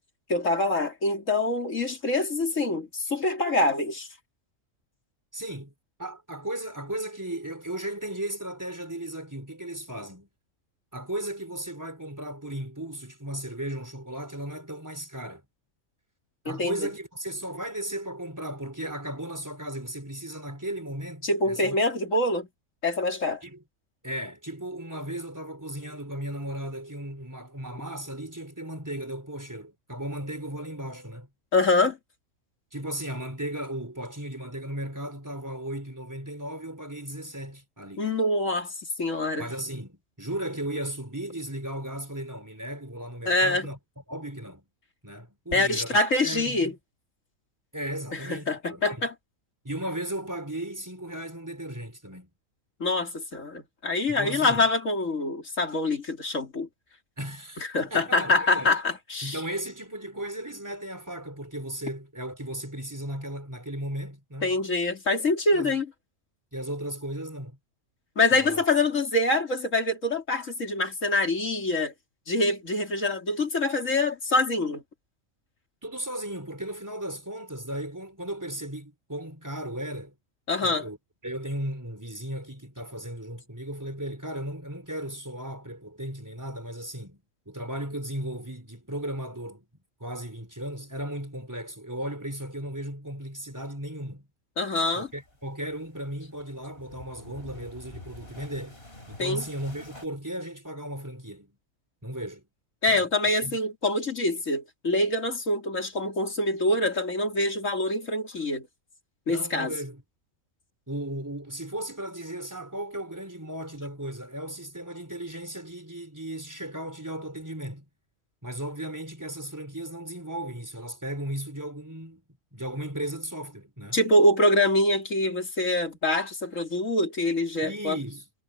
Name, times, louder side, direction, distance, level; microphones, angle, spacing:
voice 1, 0.3-4.1 16.4-16.8 21.2-22.5 22.8-23.4 31.5-32.0 38.0-39.5 43.2-43.7 45.5-46.7 48.1-49.1 52.8-56.7 57.7-59.4 64.4-65.9 68.1-71.9 72.3-74.8 80.5-80.9 94.6-95.1 99.2-99.4 102.8-108.7 109.3-109.7 123.9-128.0, left 2 dB, 60° left, 3.5 m, -25 dB
voice 2, 5.3-5.7 6.0-10.3 10.9-15.4 16.5-21.8 23.4-23.6 24.0-31.3 32.7-38.2 39.4-43.8 44.1-44.6 45.0-46.7 47.7-49.0 49.6-52.3 54.1-54.7 57.2-58.8 59.2-64.6 65.5-65.8 66.5-67.6 68.3-68.7 75.8-80.2 80.6-81.0 81.2-89.7 90.0-94.3 94.9-98.8 99.1-101.6 102.0-102.4 102.9-103.1 103.4-103.6 109.3-110.0 110.9-117.9 118.4-122.2 122.5-124.0 127.6-128.3, right 1 dB, 10° right, 4.1 m, -36 dB
sound 1, 94.8-100.1, left 1 dB, 40° left, 5.1 m, -48 dB
omnidirectional pair, 1.5 m